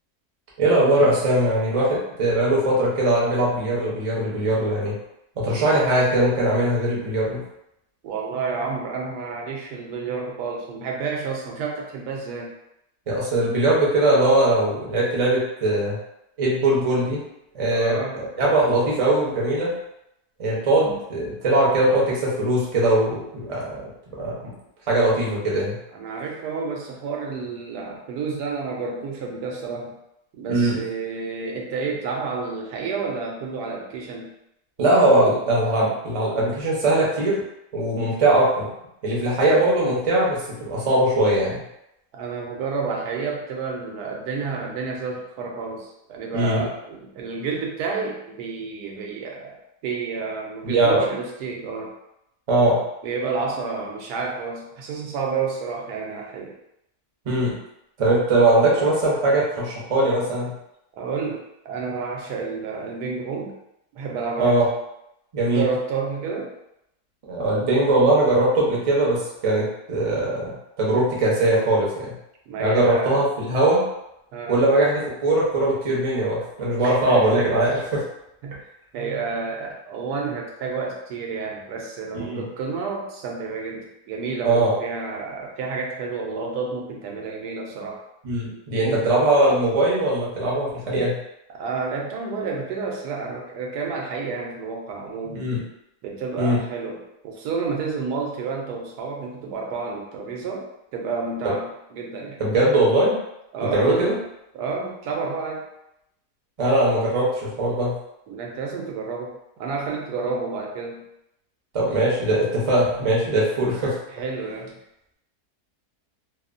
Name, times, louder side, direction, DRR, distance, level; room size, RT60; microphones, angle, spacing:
voice 1, 0.6-4.9 5.4-7.4 13.1-16.0 16.4-17.2 17.5-19.7 20.4-24.3 24.9-25.8 30.5-30.7 34.8-37.3 37.7-38.6 39.0-41.6 46.3-46.6 50.6-50.9 52.5-52.8 57.3-57.5 58.0-60.5 64.4-64.7 65.3-65.7 67.3-70.5 70.8-72.1 72.6-73.8 74.5-78.0 82.1-82.4 84.4-84.7 88.2-91.2 95.3-95.6 96.4-96.6 102.4-103.2 103.7-104.1 106.6-108.0 111.7-114.0, right 1 dB, 45° right, -5 dB, 0.5 m, -20 dB
voice 2, 8.0-12.5 17.7-18.2 25.9-29.9 30.3-34.3 42.1-51.9 53.0-56.5 60.9-63.6 63.9-64.6 65.5-66.5 72.5-73.2 74.3-74.7 76.8-77.8 78.4-78.6 78.9-88.0 88.8-89.1 91.5-95.4 96.0-100.7 100.9-102.4 103.5-104.1 104.5-105.7 108.3-109.3 109.6-111.0 114.1-114.8, right 4 dB, 85° right, 0 dB, 1.2 m, -30 dB
2.8 x 2.1 x 2.4 m, 0.83 s
omnidirectional pair, 1.6 m